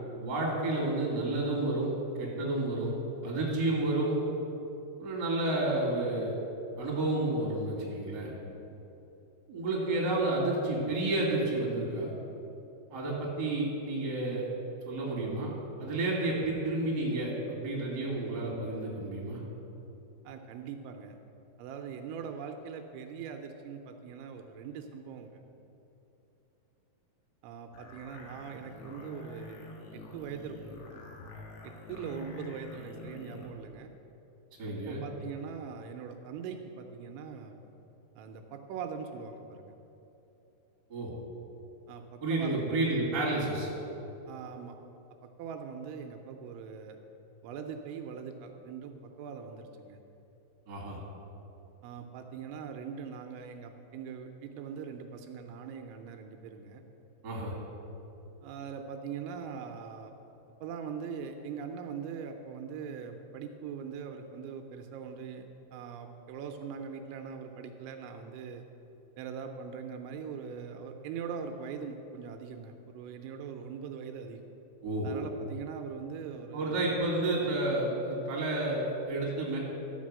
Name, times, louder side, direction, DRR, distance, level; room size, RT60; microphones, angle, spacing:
voice 1, 0.2-1.9 2.2-2.9 3.2-4.1 5.0-6.4 6.8-8.3 9.5-12.1 12.9-14.5 14.8-15.5 15.8-19.4 34.6-35.0 40.9-41.1 42.2-43.7 50.7-51.0 57.2-57.5 74.8-75.1 76.5-79.6, right 2 dB, 35° right, -4 dB, 1.8 m, -30 dB
voice 2, 20.3-21.2 21.6-25.4 27.4-30.9 31.6-33.9 34.9-37.6 38.2-39.8 41.9-42.9 44.3-44.7 45.2-47.0 47.4-50.0 51.8-56.8 58.4-60.1 60.6-68.6 69.2-74.5 75.0-76.9, right 6 dB, 80° right, 5 dB, 2.9 m, -41 dB
sound 1, 27.7-33.5, left 2 dB, 75° left, 3.6 m, -47 dB
13.0 x 5.9 x 7.4 m, 3.0 s
omnidirectional pair, 5.5 m